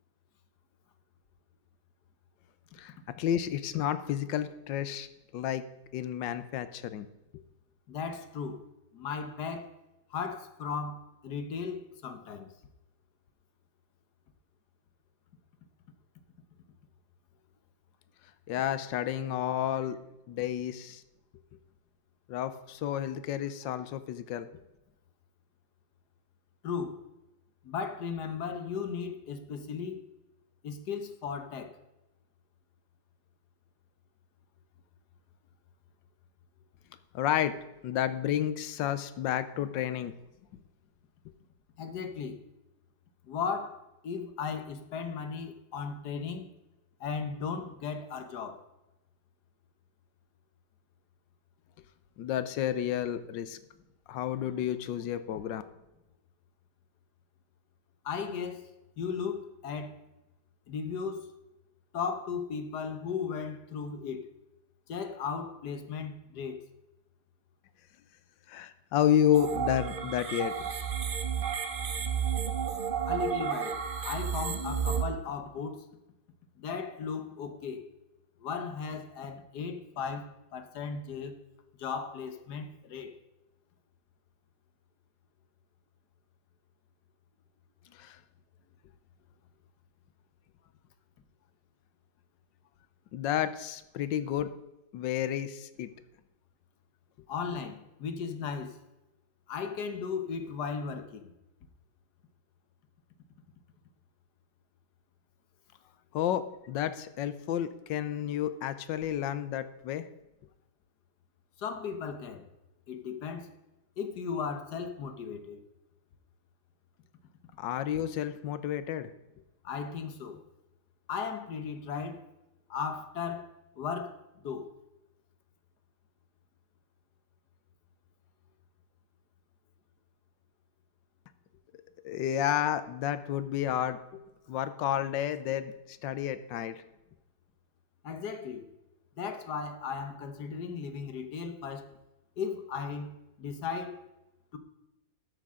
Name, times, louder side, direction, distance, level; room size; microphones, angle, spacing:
voice 1, 2.7-5.1 5.3-5.6 5.9-7.1 7.3-7.4 18.5-20.0 20.3-21.0 22.3-24.6 37.1-37.6 37.8-40.1 52.2-53.6 54.1-55.6 68.5-70.7 88.0-88.2 93.1-94.5 94.9-95.9 106.1-110.1 117.6-119.1 132.0-136.7, left 11 dB, 85° left, 1.4 m, -31 dB
voice 2, 7.9-8.6 8.9-9.7 10.1-12.5 26.6-27.0 27.6-30.0 30.6-31.8 41.8-42.4 43.2-46.5 47.0-48.6 58.0-60.0 60.7-61.3 61.9-64.3 64.9-66.6 73.1-75.9 76.6-77.9 78.4-81.4 81.8-83.2 97.3-98.8 99.5-101.3 111.6-112.4 112.9-113.5 114.0-115.6 119.6-120.4 121.1-122.2 122.7-124.7 138.0-138.7 139.2-142.0 142.4-144.0 144.5-144.6, left 6 dB, 65° left, 1.6 m, -36 dB
sound 1, 69.3-75.0, right 7 dB, 40° right, 0.8 m, -32 dB
13.5 x 8.7 x 3.7 m
omnidirectional pair, 1.9 m